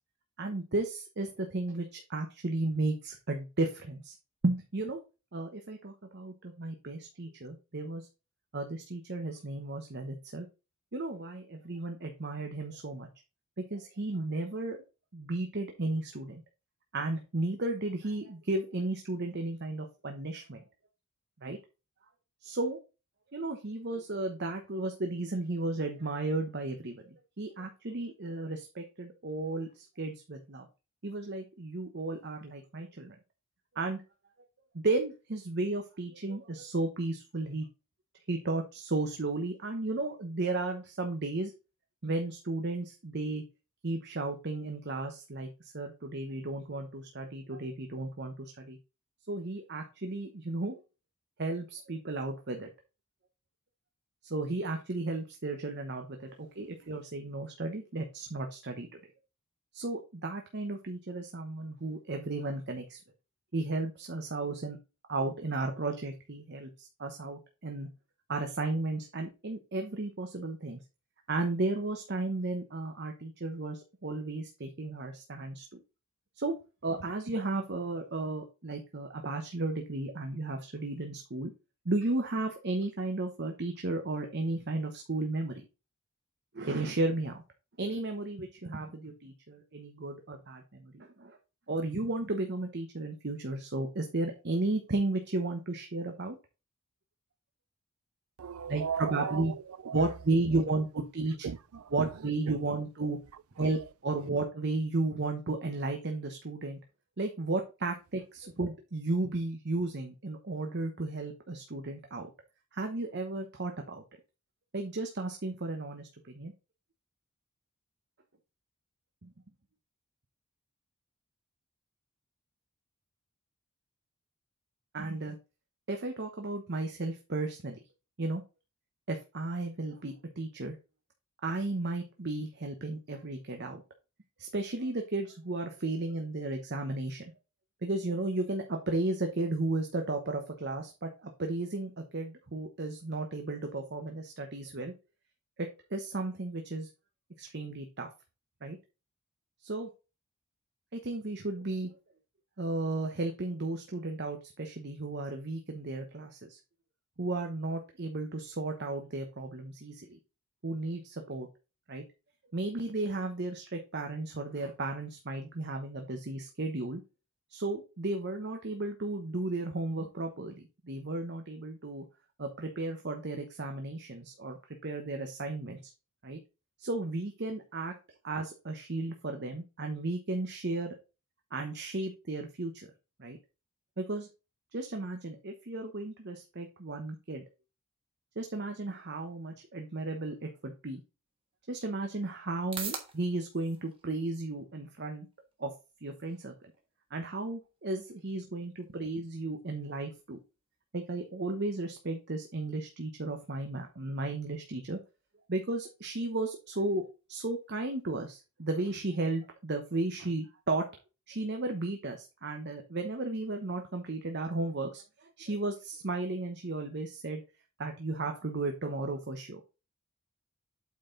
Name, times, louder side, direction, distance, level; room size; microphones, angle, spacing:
voice 1, 0.4-4.1 4.4-5.0 5.3-8.1 8.5-10.5 10.9-13.1 13.6-14.8 15.1-16.4 16.9-20.6 21.4-21.6 22.4-22.8 23.3-30.7 31.0-33.2 33.7-34.0 34.7-37.7 38.3-41.5 42.0-43.4 43.8-48.8 49.3-50.8 51.4-52.7 54.2-59.0 59.7-63.0 63.5-64.8 65.1-67.9 68.3-70.8 71.3-75.8 76.4-76.5 76.8-81.5 81.8-85.6 86.5-87.4 87.8-91.4 91.7-96.4 98.7-99.5 99.9-101.5 101.9-103.2 103.6-106.8 107.2-112.3 112.7-114.0 114.7-116.5 119.2-119.3 124.9-125.4 125.9-127.8 128.2-128.4 129.1-130.8 131.4-133.8 134.4-137.2 137.8-144.9 145.6-146.9 147.4-148.1 148.6-148.8 149.6-149.9 150.9-151.9 152.6-156.6 157.2-160.2 160.6-161.5 161.9-162.0 162.5-167.0 167.5-172.0 172.4-175.9 176.2-176.4 176.8-177.9 178.2-180.9 181.5-182.9 183.2-183.4 184.0-184.3 184.7-187.4 188.4-191.0 191.7-195.3 195.6-195.7 196.0-196.5 197.1-200.4 200.9-205.0 205.5-210.9 211.3-217.4 217.8-219.6, right 2 dB, 50° right, 0.9 m, -34 dB
voice 2, 98.4-100.1 100.5-100.6 101.4-102.1 102.5-102.6 103.6-103.7, right 7 dB, 80° right, 0.4 m, -36 dB
sound 1, 191.2-208.2, right 6 dB, 25° right, 1.5 m, -51 dB
8.4 x 4.5 x 3.8 m
head